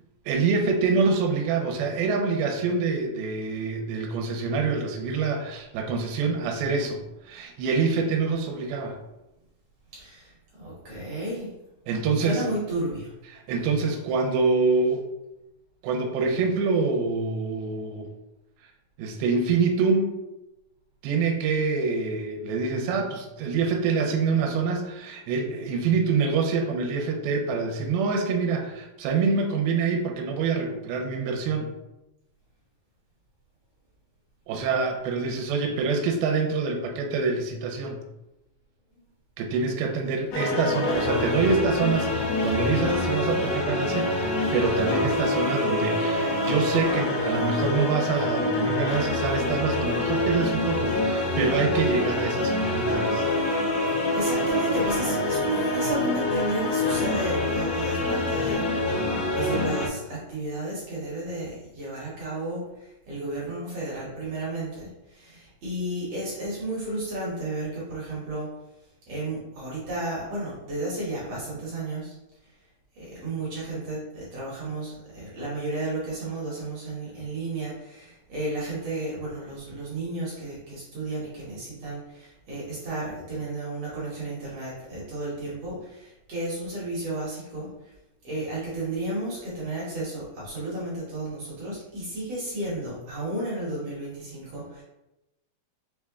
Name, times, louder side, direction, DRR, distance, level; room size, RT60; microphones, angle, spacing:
voice 1, 0.3-9.0 11.9-12.5 13.3-15.0 15.8-18.1 19.0-20.1 21.0-31.7 34.5-38.0 39.4-53.3, right 4 dB, 80° right, 2 dB, 2.4 m, -26 dB
voice 2, 9.9-11.5 12.2-13.1 53.9-68.5 69.1-72.1 72.9-87.9 88.2-94.8, right 2 dB, 65° right, -7 dB, 1.7 m, -33 dB
sound 1, 40.3-59.9, left 2 dB, 85° left, 1.5 m, -26 dB
6.1 x 2.1 x 3.5 m, 0.96 s
omnidirectional pair, 4.4 m